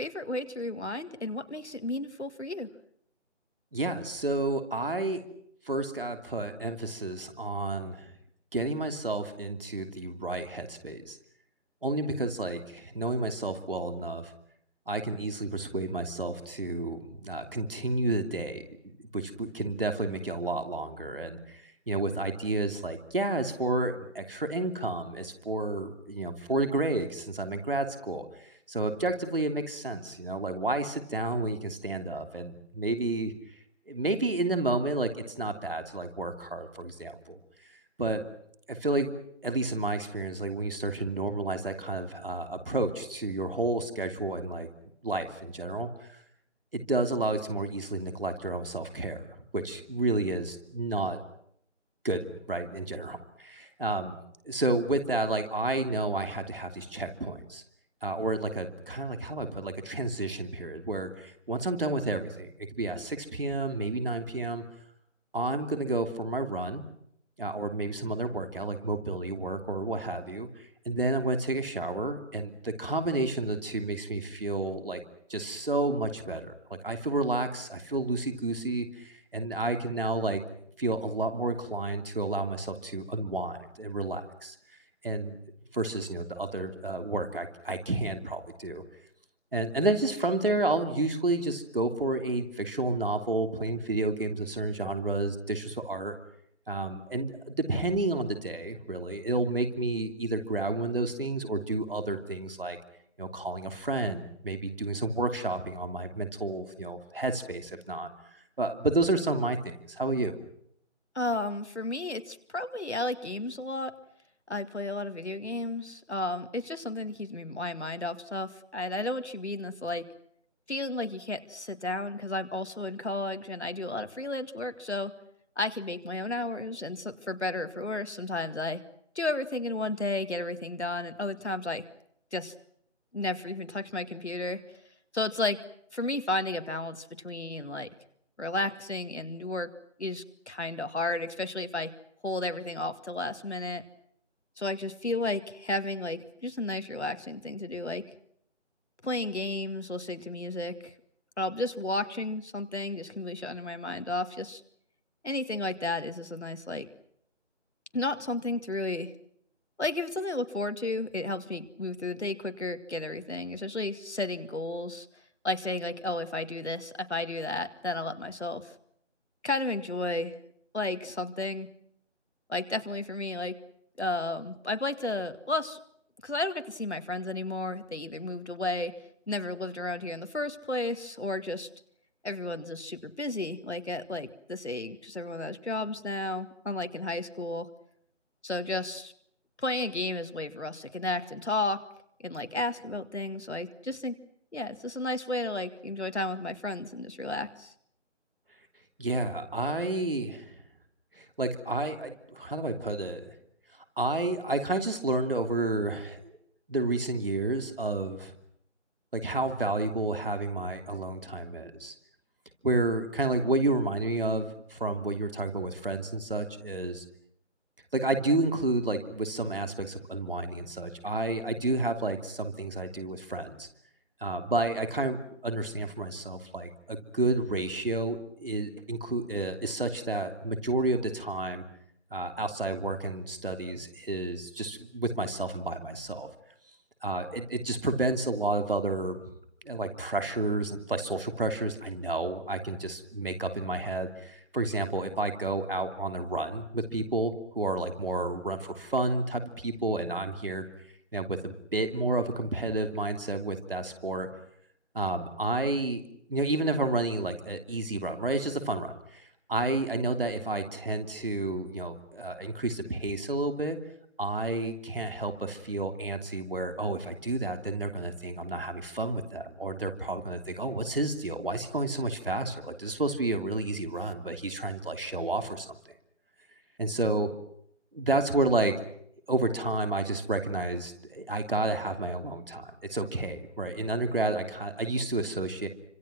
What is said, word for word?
Favorite way to rewind and what makes it meaningful for you? Yeah, so I first got to put emphasis on getting myself into the right headspace. Only because, like, knowing myself well enough, I can easily persuade myself to uh, continue the day, which w- can definitely make it a lot longer. And, you know, with ideas like, yeah, it's for extra income, it's for, you know, for the grades since I'm in grad school. So objectively, it makes sense, you know, like why sit down when you can stand up? And maybe, maybe in the moment, like it's not bad to like work hard, for example. But I feel like, at least in my experience, like when you start to normalize that kind of uh, approach to your whole schedule and like life in general, it does allow you to more easily neglect your own self care, which really is not good, right, in general. Um, so with that, like I know I had to have these checkpoints. Uh, or like a kind of like how do I put it, like a transition period where once I'm done with everything, it could be at six p m, maybe nine p m. I'm gonna go for my run, uh, or maybe some other workout like mobility work or what have you, and then I'm gonna take a shower. And the combination of the two makes me feel like just so much better. Like I feel relaxed, I feel loosey goosey, and I can now like feel a lot more inclined to allow myself to unwind and relax. And versus you know the other uh, work I, I can probably do. And and then just from there, I'll usually just go for a fictional novel, playing video games of certain genres, digital art. Um, and depending on the day, really, it'll make me either grab one of those things or do other things like you know calling a friend, maybe doing some workshopping on my mental you know headspace, if not. But but those are some of my things. How about you? Um, for me, it's probably I like games a lot. I play a lot of video games. Um, it's just something that keeps me my mind off stuff. And I know what you mean with like feeling like you can't sit down because I'm also in college and I do a lot of freelance work, so I can make my own hours. And so for better or for worse, sometimes I do everything in one day, get everything done, and other times I just never even touch my computer. So it's like for me, finding a balance between like relaxing and work is kind of hard, especially if I hold everything off to last minute. So I just feel like having like just a nice relaxing thing to do, like playing games, listening to music, um, just watching something, just completely shutting my mind off. Just anything like that is just a nice like not something to really like if it's something to look forward to, it helps me move through the day quicker, get everything, especially setting goals, like saying like, oh, if I do this, if I do that, then I'll let myself kind of enjoy like something. Like definitely for me, like um, I'd like to plus because I don't get to see my friends anymore. They either moved away, never lived around here in the first place, or just everyone's just super busy. Like at like this age, just everyone has jobs now, unlike in high school. So just playing a game is a way for us to connect and talk and like ask about things. So I just think, yeah, it's just a nice way to like enjoy time with my friends and just relax. Yeah, I like I, I how do I put it? I I kind of just learned over the recent years of like how valuable having my alone time is. Where kind of like what you reminded me of from what you were talking about with friends and such is like I do include like with some aspects of unwinding and such. I I do have like some things I do with friends, uh, but I, I kind of understand for myself like a good ratio is include uh, is such that majority of the time uh, outside of work and studies is just with myself and by myself. Uh, it, it just prevents a lot of other uh, like pressures and like social pressures I know I can just make up in my head. For example, if I go out on a run with people who are like more run for fun type of people, and I'm here, you know, with a bit more of a competitive mindset with that sport, um, I, you know, even if I'm running like an easy run, right? It's just a fun run. I, I know that if I tend to, you know, uh, increase the pace a little bit, I can't help but feel antsy where, oh, if I do that, then they're going to think I'm not having fun with them. Or they're probably going to think, oh, what's his deal? Why is he going so much faster? Like, this is supposed to be a really easy run, but he's trying to like show off or something. And so that's where, like, over time, I just recognized I gotta have my alone time. It's okay, right? In undergrad, I kind I used to associate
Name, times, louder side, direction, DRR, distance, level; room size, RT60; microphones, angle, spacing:
voice 1, 0.0-2.7 111.2-113.9 114.5-120.1 120.7-125.1 125.6-128.8 129.2-131.8 132.3-132.5 133.1-134.6 135.1-135.6 135.9-137.9 138.4-139.7 140.0-141.9 142.2-143.8 144.6-148.0 149.0-150.9 151.4-154.6 155.2-156.9 157.9-159.1 159.8-165.1 165.4-168.7 169.4-170.3 170.7-171.7 172.5-173.5 174.0-175.8 176.2-178.9 179.3-181.7 182.2-187.7 188.4-189.1 189.6-191.8 192.2-194.1 194.5-197.7, left 2 dB, 65° left, 9 dB, 2.1 m, -33 dB
voice 2, 3.7-5.2 5.7-8.1 8.5-11.2 11.8-14.3 14.9-18.6 19.1-33.3 33.9-37.4 38.0-38.3 38.7-39.1 39.4-44.7 45.0-46.1 46.7-51.2 52.0-54.2 54.4-57.6 58.0-64.6 65.3-66.8 67.4-75.0 75.3-80.4 80.8-84.6 85.0-85.4 85.7-88.8 89.5-96.1 96.7-102.8 103.2-108.1 108.6-110.4 199.0-200.6 201.1-203.3 204.0-206.4 206.7-208.3 209.1-211.9 212.6-217.0 217.9-223.7 224.2-231.6 232.1-236.3 237.0-239.2 239.6-250.6 251.1-254.3 254.9-256.0 256.3-263.8 264.2-275.9 276.8-277.3 277.9-278.7 279.3-285.7, right 2 dB, 50° right, 7 dB, 3.1 m, -30 dB
29.0 x 26.0 x 6.1 m, 0.69 s
figure-of-eight pair, 165°, 36 cm